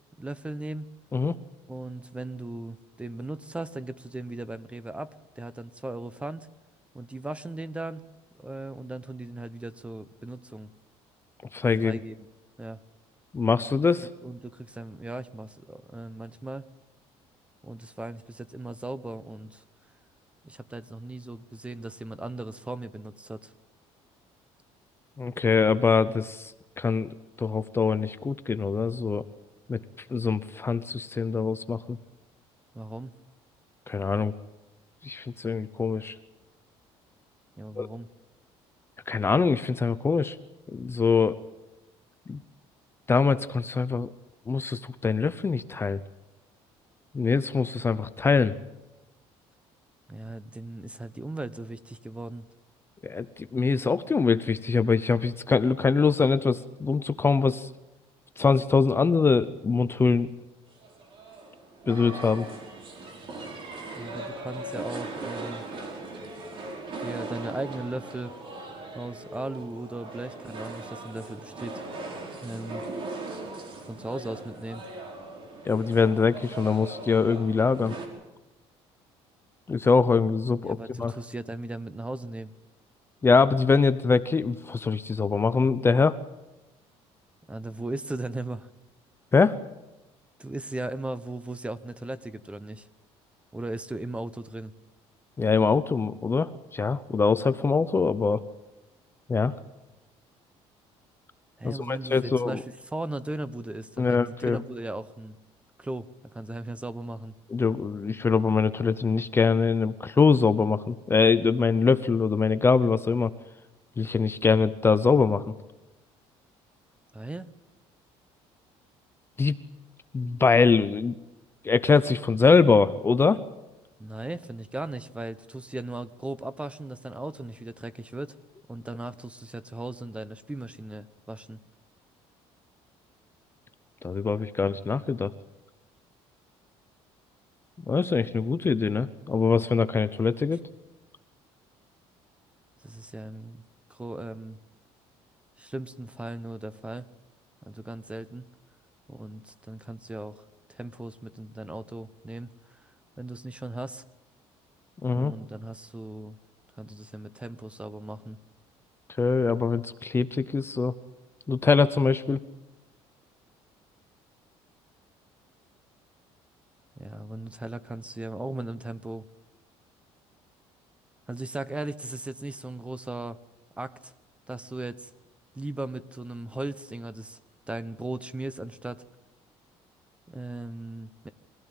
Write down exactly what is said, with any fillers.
Löffel nehmen. Mhm. Und wenn du den benutzt hast, dann gibst du den wieder beim Rewe ab. Der hat dann zwei Euro Pfand und die waschen den dann äh, und dann tun die den halt wieder zur Benutzung freigeben. freigeben. Ja. Machst du das? Und du kriegst dann, ja, ich mach's äh, manchmal. Und es war eigentlich bis jetzt immer sauber und ich habe da jetzt noch nie so gesehen, dass jemand anderes vor mir benutzt hat. Okay, aber das kann doch auf Dauer nicht gut gehen, oder? So mit so einem Pfandsystem daraus machen. Warum? Keine Ahnung. Ich finde es irgendwie komisch. Ja, aber warum? Ja, keine Ahnung, ich finde es einfach komisch. So, damals konntest du einfach, musstest du deinen Löffel nicht teilen. Und jetzt musst du es einfach teilen. Ja, denen ist halt die Umwelt so wichtig geworden. Ja, die, mir ist auch die Umwelt wichtig, aber ich habe jetzt keine, keine Lust an etwas rumzukauen, was zwanzigtausend andere Mundhöhlen berührt haben. Ja, du kannst ja auch äh, ja, deine eigenen Löffel aus Alu oder Blech, keine Ahnung, was das ein Löffel besteht, ähm, von zu Hause aus mitnehmen. Ja, aber die werden dreckig und dann musst du die ja irgendwie lagern. Ist ja auch irgendwie suboptimal. Ja, aber du tust die ja dann wieder mit nach Hause nehmen. Ja, aber die werden ja dreckig. Was soll ich die sauber machen, der Herr? Alter, wo isst du denn immer? Hä? Du isst ja immer, wo wo es ja auch eine Toilette gibt, oder nicht? Oder isst du im Auto drin? Ja, im Auto, oder? Ja, oder außerhalb vom Auto, aber ja. Hey, also meinst du jetzt so... Zum Beispiel vor einer Dönerbude isst, dann ja, hat die okay. Dönerbude ja auch ein Klo, da kannst du einfach sauber machen. Ich will aber meine Toilette nicht gerne in einem Klo sauber machen. Äh, meinen Löffel oder meine Gabel, was auch immer, will ich ja nicht gerne da sauber machen. Weil? Die, weil, erklärt sich von selber, oder? Nein, finde ich gar nicht, weil du tust sie ja nur grob abwaschen, dass dein Auto nicht wieder dreckig wird und danach tust du es ja zu Hause in deiner Spülmaschine waschen. Darüber habe ich gar nicht nachgedacht. Das ist eigentlich eine gute Idee, ne? Aber was, wenn da keine Toilette gibt? Das ist ja im Gro ähm, schlimmsten Fall nur der Fall, also ganz selten. Und dann kannst du ja auch Tempos mit in dein Auto nehmen, wenn du es nicht schon hast. Mhm. Und dann hast du, kannst du das ja mit Tempos sauber machen. Okay, aber wenn es klebrig ist, so Nutella zum Beispiel. Ja, aber Nutella kannst du ja auch mit einem Tempo. Also ich sag ehrlich, das ist jetzt nicht so ein großer Akt, dass du jetzt lieber mit so einem Holzdinger das dein Brot schmierst, anstatt ähm, mit,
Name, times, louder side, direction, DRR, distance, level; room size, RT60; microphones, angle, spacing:
voice 1, 0.2-0.9 1.7-6.5 6.9-8.0 8.4-10.7 11.8-12.1 12.6-12.8 14.2-16.6 17.6-19.6 20.4-23.5 32.7-33.1 37.6-38.1 50.1-52.5 63.9-65.6 67.0-68.3 68.9-71.8 72.4-72.8 73.9-74.8 80.6-82.5 87.5-88.7 90.4-92.9 93.5-94.7 101.6-105.4 105.8-107.3 117.1-117.5 124.0-128.4 128.7-131.6 142.8-143.6 143.9-144.6 145.6-147.1 147.7-148.5 149.1-150.4 150.7-154.0 155.0-156.4 156.8-158.4 167.0-169.2 171.3-173.4 173.8-174.1 174.5-175.1 175.5-177.4 177.7-179.0 180.3-181.3, right 2 dB, 10° right, 16 dB, 1.0 m, -37 dB
voice 2, 11.5-12.0 13.3-14.1 25.2-29.2 29.7-29.8 30.1-32.0 33.9-34.3 35.0-36.2 37.8-37.9 39.1-40.4 40.7-41.4 42.3-42.4 43.1-44.1 44.5-46.0 47.1-48.5 53.0-57.7 58.4-60.3 61.9-62.5 75.6-77.9 79.7-81.1 83.2-86.2 89.3-89.6 95.4-98.4 99.3-99.5 101.6-102.6 104.0-104.6 107.5-113.3 114.0-115.5 119.4-119.6 120.1-121.1 121.6-123.4 134.0-135.3 137.9-140.6 155.0-155.3 159.2-160.9 161.5-162.4, left 5 dB, 20° left, 13 dB, 0.7 m, -23 dB
sound 1, 60.8-78.1, right 2 dB, 50° right, 5.0 m, -39 dB
23.0 x 16.0 x 9.0 m, 1.0 s
cardioid pair, 125°, 11 cm